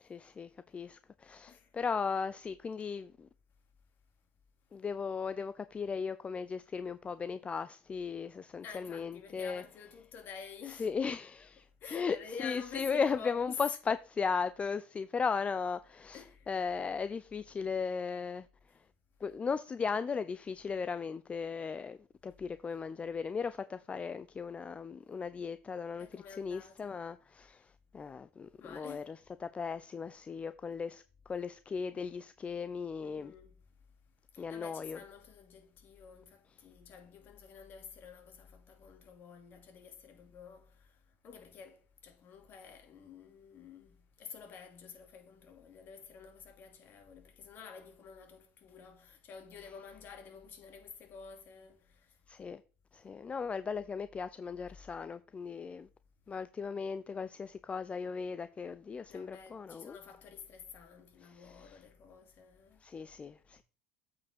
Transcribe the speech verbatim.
Sì, sì, capisco. Però sì, quindi devo, devo capire io come gestirmi un po' bene i pasti, Eh, infatti, perché era sostanzialmente. partito tutto dai... Sì, sì, Vediamo sì, questi abbiamo un po' focus. spaziato, sì, però no, eh, è difficile, non studiandolo è difficile veramente capire come mangiare bene. Mi ero fatta fare anche una, una dieta da una E com'è nutrizionista, andata? ma eh, boh, Male? ero stata pessima, sì, io con le, s- con le schede, gli schemi Mm. mi Vabbè, ci sta annoio. molto soggettivo, infatti, cioè, io penso che non deve essere una cosa fatta contro voglia, cioè devi essere proprio... Anche perché, cioè, comunque mm, è solo peggio se lo fai contro voglia, deve essere una cosa piacevole, perché sennò la vedi come una tortura, cioè, oddio, devo mangiare, devo cucinare queste cose. Sì, sì. No, ma il bello è che a me piace mangiare sano, quindi... Ma ultimamente qualsiasi cosa io veda che, oddio, sembra Vabbè, buono. ci uh. sono fattori stressanti, il lavoro, le cose. Sì, sì, sì.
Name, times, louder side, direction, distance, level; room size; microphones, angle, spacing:
voice 1, 0.0-3.3 4.7-9.6 10.7-18.5 18.7-18.8 19.2-22.0 22.2-29.2 29.4-33.3 34.4-35.0 52.3-52.6 52.9-55.9 56.3-60.0 61.2-61.8 62.8-63.6, left 5 dB, 25° left, 0.5 m, -37 dB
voice 2, 8.6-10.9 11.8-13.6 16.1-16.5 18.7-18.8 26.0-27.0 28.6-29.1 33.0-33.6 34.3-52.2 59.1-62.8, left 7 dB, 45° left, 2.7 m, -49 dB
8.3 x 5.3 x 4.3 m
hypercardioid pair, 85°, 5 cm